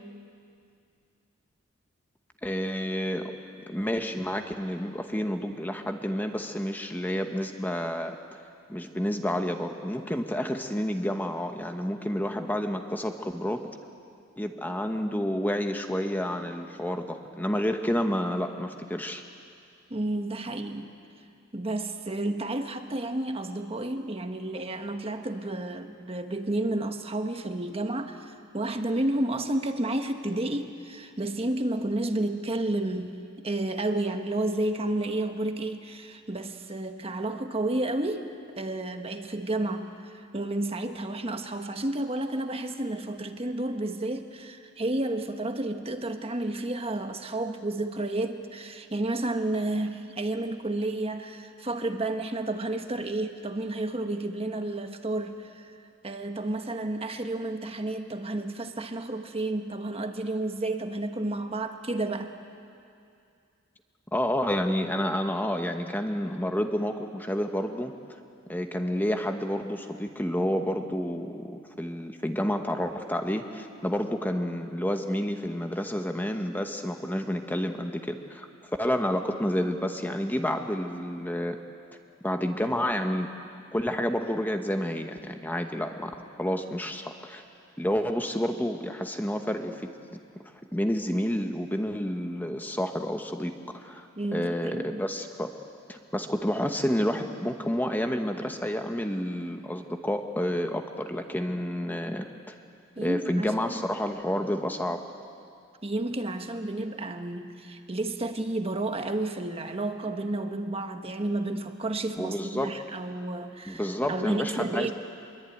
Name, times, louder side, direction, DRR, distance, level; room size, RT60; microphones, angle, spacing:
voice 1, 2.4-3.3 3.7-8.2 8.7-13.7 14.4-19.2 64.1-67.9 68.5-81.6 82.2-83.3 83.7-87.4 87.8-95.5 95.9-102.5 103.0-105.0 112.2-112.7 113.7-114.9, equal, 10° left, 5 dB, 1.1 m, -30 dB
voice 2, 19.9-20.9 21.5-33.1 33.4-55.8 56.0-62.3 94.2-95.0 103.0-103.9 105.8-114.9, right 2 dB, 30° right, 6 dB, 1.2 m, -31 dB
24.5 x 22.5 x 9.3 m, 2.4 s
head